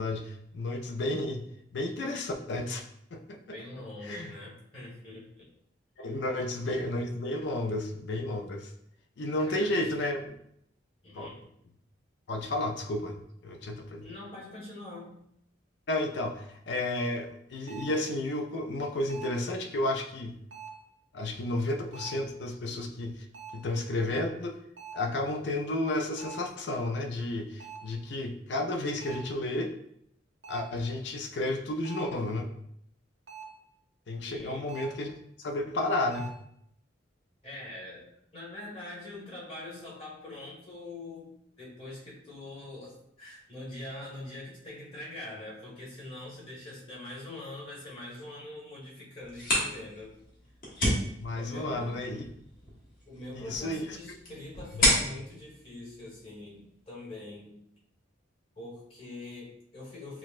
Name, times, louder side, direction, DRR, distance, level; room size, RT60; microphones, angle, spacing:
voice 1, 0.0-1.5 1.7-2.9 3.1-3.4 4.0-4.3 6.0-8.7 9.2-10.3 11.1-11.3 12.3-14.1 15.9-20.4 21.1-23.3 23.5-24.6 24.9-29.7 30.5-32.5 34.1-36.4 51.2-52.3 53.3-54.0 54.7-55.0, left 1 dB, 60° left, 4 dB, 0.4 m, -32 dB
voice 2, 3.5-5.5 9.5-9.8 11.0-11.4 14.0-15.2 34.3-34.6 37.4-38.1 38.3-50.1 51.4-52.0 53.1-57.5 58.5-60.2, left 2 dB, 30° left, -6 dB, 1.3 m, -43 dB
sound 1, 17.7-18.0 19.1-19.5 20.5-20.9 21.9-22.3 23.3-23.7 24.8-25.2 26.2-26.6 27.6-28.0 29.0-29.4 30.4-30.8 31.8-32.2 33.3-33.6 34.7-35.0 36.1-36.3, right 7 dB, 65° right, 0.7 m, -45 dB
sound 2, 49.2-56.7, left 1 dB, 45° left, 1.3 m, -32 dB
5.9 x 2.1 x 2.4 m, 0.73 s
head